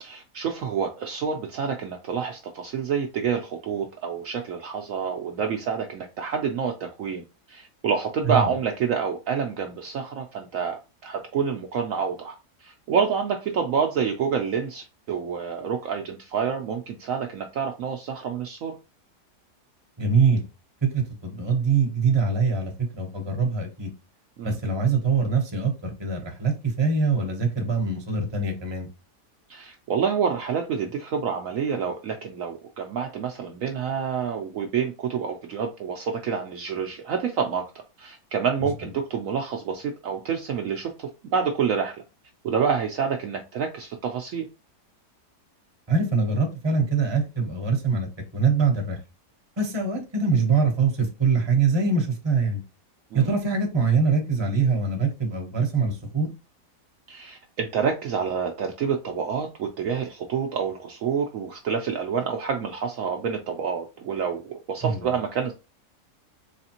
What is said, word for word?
شوف هو الصور بتساعدك إنك تلاحظ تفاصيل زي اتجاه الخطوط أو شكل الحصى، وده بيساعدك إنك تحدد نوع التكوين. ولو حطيت بقى إمم. عملة كده أو قلم جنب الصخرة فأنت هتكون المقارنة أوضح. وبرضه عندك في تطبيقات زي جوجل لينس وروك ايدنتيفاير ممكن تساعدك إنك تعرف نوع الصخرة من الصورة. جميل. فكرة التطبيقات دي جديدة عليّا على فكرة وهاجرّبها أكيد. مم. بس لو عايز أطوّر نفسي أكتر كده، الرحلات كفاية والّا أذاكر بقى من مصادر تانية كمان؟ والله هو الرحلات بتديك خبرة عملية، لو لكن لو جمعت مثلا بينها وبين كتب أو فيديوهات مبسطة كده عن الجيولوجيا هتفهم أكتر. كمان ممكن مضبوط. تكتب ملخص بسيط أو ترسم اللي شفته بعد كل رحلة، وده بقى هيساعدك إنك تركز في التفاصيل. عارف أنا جرّبت فعلًا كده أكتب أو أرسم عن التكوينات بعد الرحلة، بس أوقات كده مش باعرف أوصف كل حاجة زي ما شُفتها يعني. يا ترى في حاجات معيّنة أركّز عليها وأنا باكتب أو بارسم على الصخور؟ أنت ركز على ترتيب الطبقات واتجاه الخطوط أو الكسور واختلاف الألوان أو حجم الحصى بين الطبقات، ولو وصفت إمم. بقى مكان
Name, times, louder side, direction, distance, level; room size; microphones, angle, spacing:
voice 1, 0.0-18.8 24.4-24.6 29.5-42.0 42.4-44.5 53.1-53.4 57.1-65.5, right 6 dB, 65° right, 0.9 m, -28 dB
voice 2, 20.0-20.4 20.8-23.9 24.4-28.9 45.9-49.0 49.6-52.6 53.1-56.3 64.8-65.0, right 5 dB, 20° right, 0.8 m, -23 dB
4.1 x 3.2 x 2.8 m
omnidirectional pair, 1.7 m